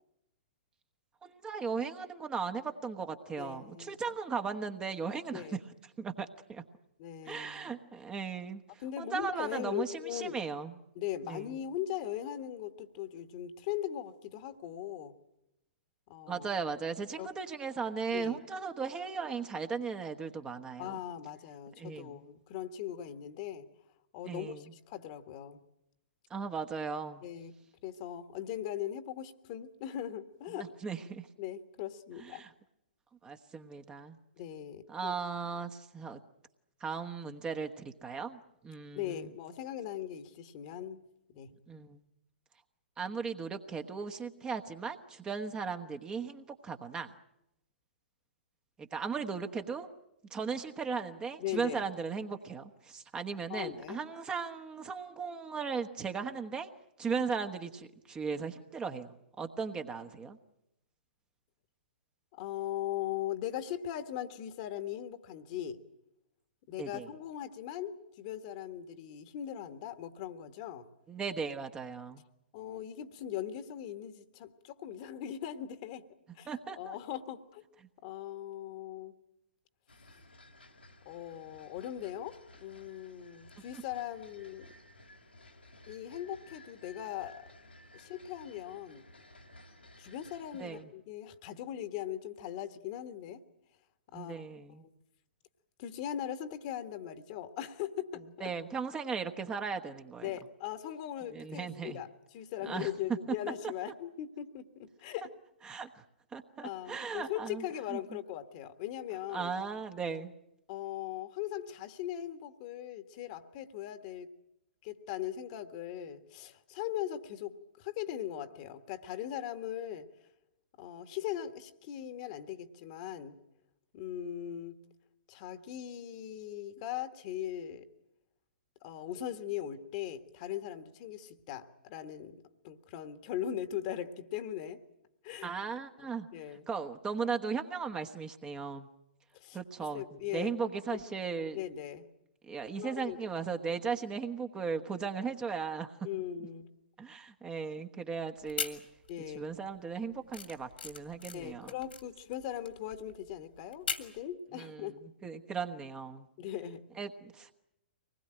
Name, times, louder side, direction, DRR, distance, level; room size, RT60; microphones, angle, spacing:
voice 1, 1.2-5.6 6.0-6.6 7.2-10.7 11.3-11.5 16.3-21.0 21.8-22.2 24.3-24.7 26.3-27.2 30.8-31.3 32.2-32.5 33.2-34.2 34.9-36.2 36.8-39.3 41.7-42.0 43.0-47.2 48.8-49.9 50.3-56.7 57.0-60.4 66.8-67.1 71.1-72.2 76.5-76.9 90.6-90.9 94.1-94.9 98.4-100.3 101.3-102.0 102.6-102.9 105.6-106.0 106.3-107.6 107.9-108.2 109.3-110.3 135.4-136.3 136.7-138.9 139.5-140.0 140.3-141.6 142.4-145.9 147.0-148.8 149.3-151.7 154.5-154.9 155.2-156.3 157.0-157.5, right 5 dB, 15° right, 7 dB, 1.2 m, -37 dB
voice 2, 3.4-4.1 5.3-5.6 7.0-7.7 8.8-10.4 10.9-15.1 16.1-16.5 17.2-17.3 18.1-18.4 20.8-23.6 24.1-25.6 27.2-27.6 27.8-30.7 31.4-32.4 34.4-35.1 38.9-41.0 41.3-41.5 51.4-51.8 53.5-54.0 62.3-65.8 66.7-70.8 72.5-76.0 76.3-77.6 78.0-79.1 81.0-84.7 85.9-87.5 87.9-89.0 90.0-93.4 94.1-94.5 94.7-94.9 95.8-98.5 100.2-105.3 106.6-109.5 110.7-114.3 114.8-120.1 120.8-123.3 123.9-124.8 125.3-127.8 128.8-132.4 132.6-134.8 135.2-135.5 136.3-136.7 139.3-140.5 140.9-141.0 141.5-142.1 142.8-143.2 146.0-146.7 149.1-149.4 151.3-154.9 156.4-156.8, left 11 dB, 40° left, 10 dB, 1.6 m, -39 dB
sound 1, 79.9-90.8, left 2 dB, 90° left, 3.1 m, -56 dB
sound 2, 148.4-149.4 149.7-154.2, left 6 dB, 75° left, 2.8 m, -40 dB
24.5 x 20.0 x 9.0 m, 0.87 s
figure-of-eight pair, 115°, 6 cm